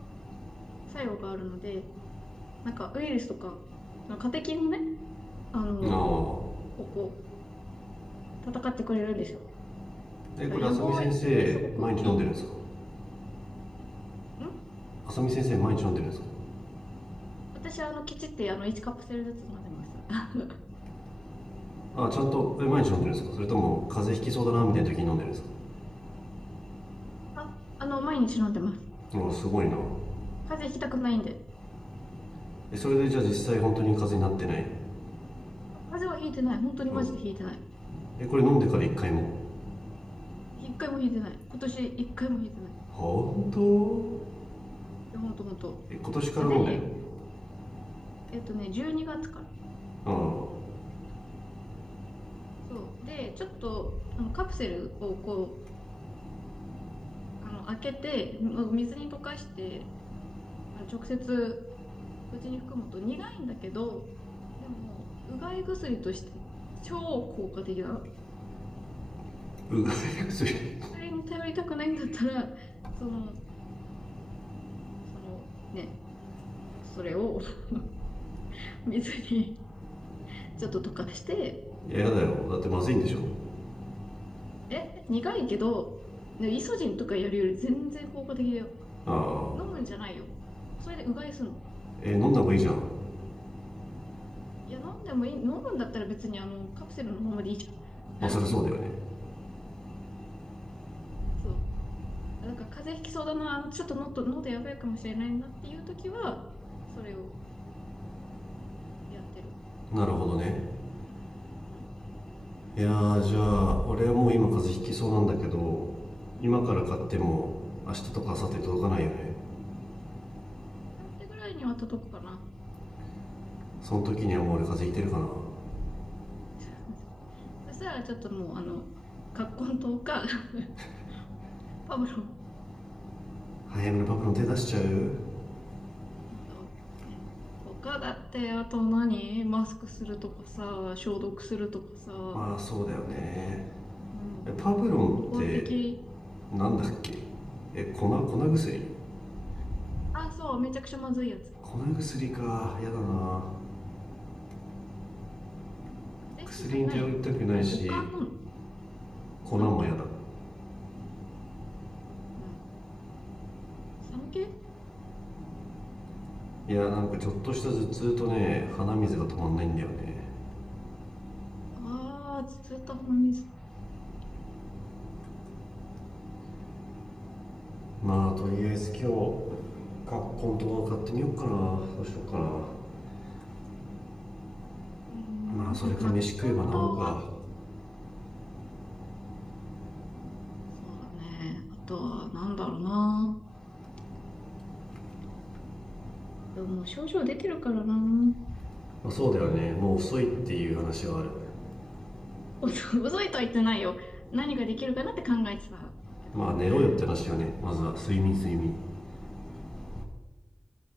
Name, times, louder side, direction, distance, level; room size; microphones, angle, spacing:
voice 1, 0.9-1.8 2.6-3.5 4.1-4.8 5.5-5.9 6.8-7.1 8.4-9.4 10.5-11.5 11.8-12.2 14.4-14.5 17.6-20.5 27.3-27.5 27.8-28.8 30.5-31.3 35.9-37.6 40.6-42.7 45.1-45.7 46.4-46.8 48.3-49.4 52.7-53.9 54.2-55.5 57.4-59.8 60.7-61.5 62.3-64.0 64.6-66.2 66.8-68.0 70.5-70.6 70.9-72.7 73.0-73.4 75.1-75.4 75.7-75.9 76.8-77.8 78.5-79.5 80.3-81.5 84.7-85.8 86.4-88.7 89.5-90.3 90.8-91.5 94.7-97.7 98.2-98.6 101.4-101.6 102.4-106.4 107.0-107.3 109.1-109.5 111.7-111.9 121.0-122.4 126.6-127.0 127.7-128.8 129.3-130.7 131.1-131.2 131.9-132.3 136.3-136.7 137.0-137.3 137.6-140.3 140.6-141.8 142.1-142.5 143.1-143.6 144.1-144.5 145.1-145.9 150.1-151.4 156.4-158.3 159.6-159.7 162.4-162.6 164.1-164.5 171.8-173.4 176.6-176.7 185.1-186.1 186.4-187.1 190.8-191.6 191.9-193.3 196.5-198.3 202.6-205.9 206.3-206.8 207.3-207.5, left 2 dB, 70° left, 1.5 m, -33 dB
voice 2, 5.8-6.3 10.4-12.3 15.2-16.1 22.0-25.3 29.1-29.8 32.8-34.6 36.9-37.0 38.2-39.3 43.0-44.0 46.1-46.8 50.1-50.4 69.7-70.5 81.9-83.2 89.1-89.4 92.0-92.8 98.2-98.8 109.9-110.6 112.8-115.8 116.4-117.5 118.3-119.1 123.9-125.3 133.7-135.1 142.3-143.0 143.3-143.5 144.5-145.1 145.4-145.6 146.5-146.8 147.7-148.7 151.7-151.9 152.2-153.4 156.6-158.0 159.5-160.0 166.7-169.9 178.0-179.3 180.1-181.8 182.3-182.6 185.5-187.1 199.2-201.3 206.3-208.7, left 1 dB, 35° left, 5.8 m, -27 dB
22.0 x 14.5 x 2.9 m
cardioid pair, 40°, 2 cm